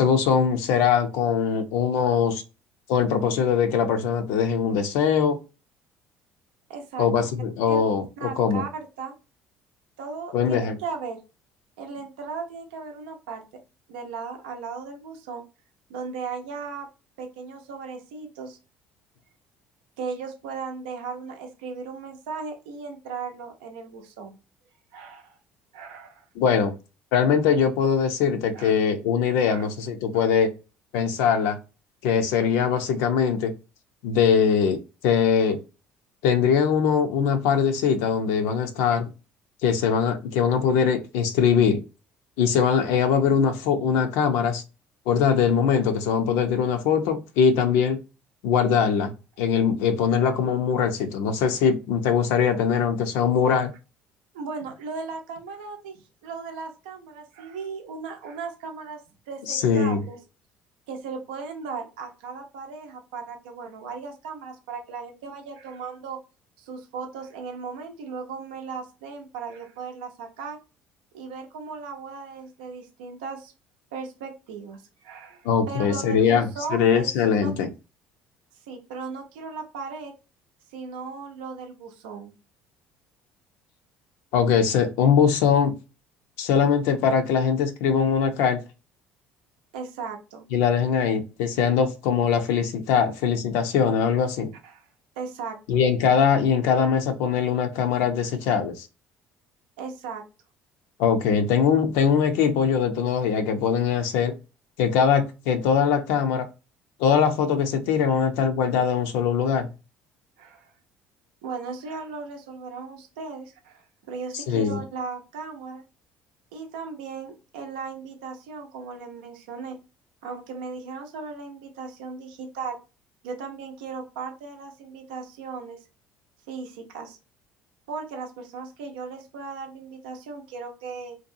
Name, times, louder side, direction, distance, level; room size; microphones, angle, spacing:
voice 1, 0.0-2.4 2.9-5.4 7.0-8.6 10.3-10.8 26.4-26.7 27.1-30.5 30.9-31.6 32.0-33.5 34.0-35.6 36.2-39.1 39.6-41.8 42.4-44.6 45.1-48.0 48.4-53.7 59.5-60.0 75.4-77.7 84.3-85.7 86.4-88.6 90.5-94.5 95.7-98.9 101.0-104.3 104.8-106.5 107.0-109.7 114.5-114.8, left 7 dB, 70° left, 0.4 m, -22 dB
voice 2, 6.7-7.1 7.7-7.9 8.2-9.2 10.0-11.2 11.8-13.6 13.9-15.4 15.9-16.9 17.2-18.6 20.0-24.4 24.9-25.4 25.7-26.2 28.5-28.7 29.5-29.7 30.1-30.3 54.3-59.0 59.3-60.2 60.9-66.2 66.6-70.6 71.1-73.5 73.9-77.1 77.4-77.5 78.7-80.1 80.7-82.3 89.7-90.4 94.6-94.9 95.2-95.6 99.8-100.2 108.1-108.2 110.4-110.7 111.4-115.8 116.5-119.8 120.2-122.8 123.2-125.8 126.5-127.2 127.9-131.2, right 5 dB, 80° right, 0.6 m, -37 dB
2.6 x 2.2 x 2.6 m
hypercardioid pair, 65°, 5 cm